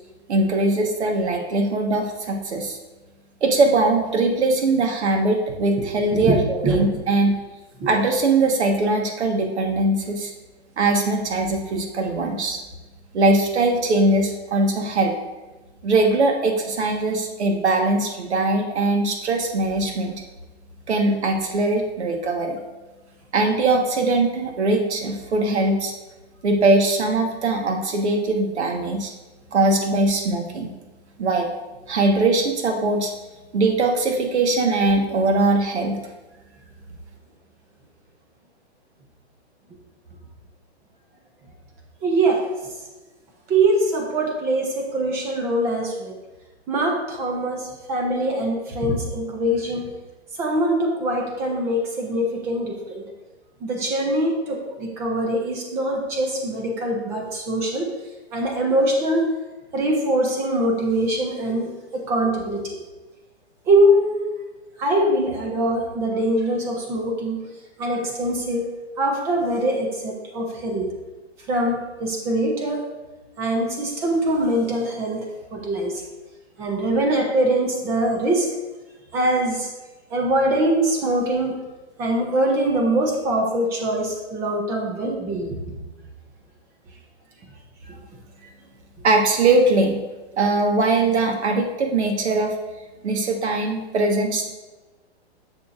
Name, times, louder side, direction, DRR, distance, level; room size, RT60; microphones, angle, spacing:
voice 1, 0.3-2.8 3.4-7.4 7.8-10.3 10.8-12.6 13.1-15.1 15.8-20.2 20.9-22.6 23.3-25.9 26.4-29.1 29.5-30.7 31.2-31.5 31.9-33.1 33.5-36.0 89.0-90.0 90.4-92.5 93.0-94.5, right 2 dB, 80° right, 3 dB, 1.4 m, -21 dB
voice 2, 6.6-6.9 7.8-7.9 42.0-42.5 43.5-46.2 46.7-49.9 50.4-53.1 53.6-57.9 58.3-59.3 59.7-62.8 63.7-64.3 64.8-67.4 67.8-70.9 71.5-72.8 73.4-76.0 76.6-78.5 79.1-79.7 80.1-81.6 82.0-85.7 87.9-88.0, right 1 dB, 10° right, 1 dB, 0.3 m, -23 dB
7.0 x 6.5 x 2.5 m, 1.2 s
hypercardioid pair, 140°, 33 cm